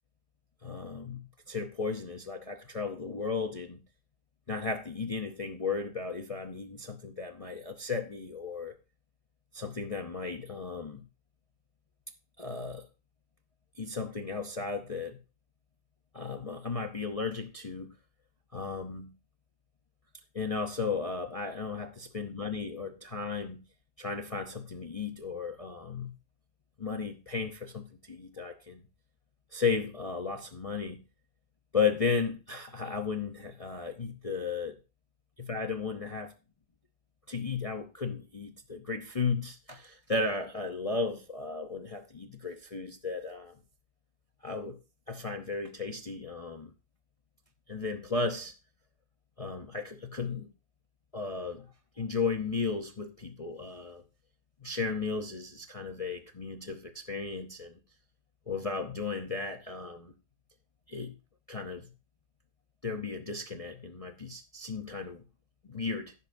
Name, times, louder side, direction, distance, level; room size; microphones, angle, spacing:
voice 1, 0.6-3.8 4.5-8.8 9.5-11.0 12.4-12.9 13.8-15.2 16.1-17.9 18.5-19.1 20.3-23.6 24.0-26.1 26.8-28.8 29.5-31.0 31.7-34.8 35.5-36.3 37.3-43.5 44.4-44.8 45.1-46.7 47.7-48.5 49.4-50.5 51.1-54.0 54.6-57.8 58.5-60.1 60.9-61.1 61.5-61.9 62.8-65.2 65.7-66.1, left 4 dB, 45° left, 0.4 m, -35 dB
15.0 x 6.9 x 2.6 m
omnidirectional pair, 1.8 m